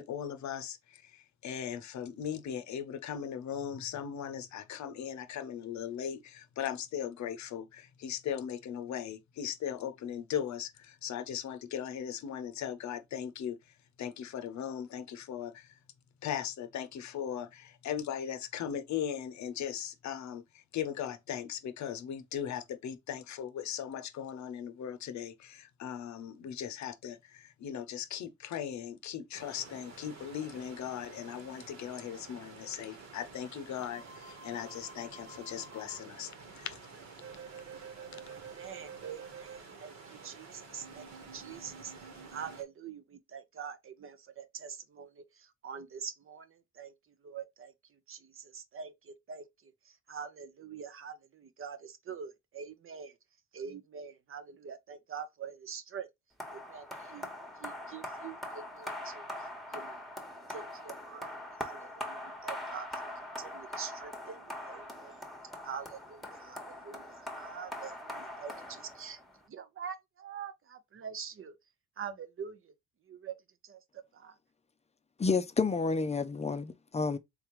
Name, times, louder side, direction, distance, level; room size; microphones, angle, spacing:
voice 1, 0.0-15.8 16.2-36.8, left 9 dB, 65° left, 0.7 m, -38 dB
sound 1, 29.3-42.6, right 4 dB, 60° right, 1.5 m, -51 dB
sound 2, 33.8-36.0 37.2-39.6 40.8-42.6, right 5 dB, 90° right, 1.1 m, -49 dB
voice 2, 38.4-41.9 42.3-46.9 47.2-53.1 53.5-56.1 56.5-57.3 57.6-60.0 60.5-61.3 61.6-65.2 65.6-69.2 69.5-71.6 72.0-72.7 73.1-73.3 73.6-73.8 74.1-74.4, right 7 dB, 45° right, 0.7 m, -45 dB
sound 3, 56.4-69.4, left 1 dB, ahead, 1.2 m, -43 dB
voice 3, 75.2-77.2, left 4 dB, 20° left, 0.5 m, -30 dB
3.5 x 3.4 x 3.1 m
cardioid pair, 90°, 30 cm